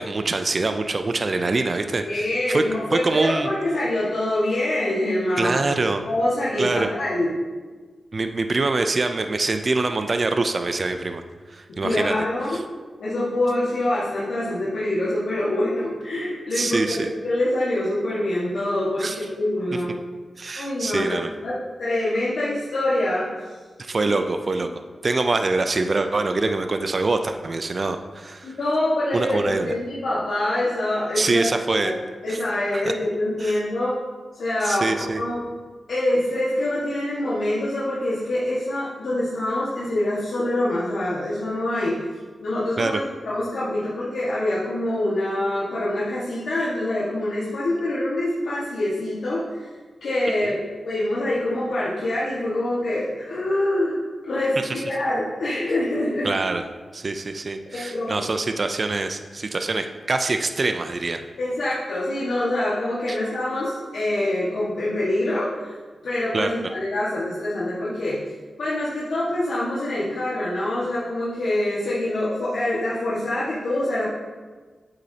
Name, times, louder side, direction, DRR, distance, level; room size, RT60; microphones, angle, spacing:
voice 1, 0.0-2.6 2.9-3.5 5.4-6.0 6.6-6.9 8.1-11.2 11.5-12.1 16.5-17.1 19.0-19.2 20.4-21.3 23.8-24.7 25.0-28.5 29.1-29.7 31.2-31.9 32.3-32.4 32.8-32.9 33.4-33.6 34.6-35.2 42.8-43.0 50.4-50.5 54.6-54.8 56.2-56.6 56.9-61.2 63.1-63.2 66.3-66.5, right 3 dB, 45° right, 7 dB, 0.5 m, -24 dB
voice 2, 2.1-5.6 6.0-7.3 11.8-12.5 13.0-20.0 20.6-23.6 24.0-24.1 28.4-31.5 31.8-32.0 32.2-33.9 34.3-35.4 35.9-42.0 42.4-49.7 50.0-50.6 50.8-56.3 57.7-58.1 61.4-65.8 66.0-68.2 68.6-74.1, left 1 dB, 85° left, -9 dB, 1.7 m, -25 dB
8.2 x 7.9 x 2.9 m, 1.4 s
cardioid pair, 75°, 0 cm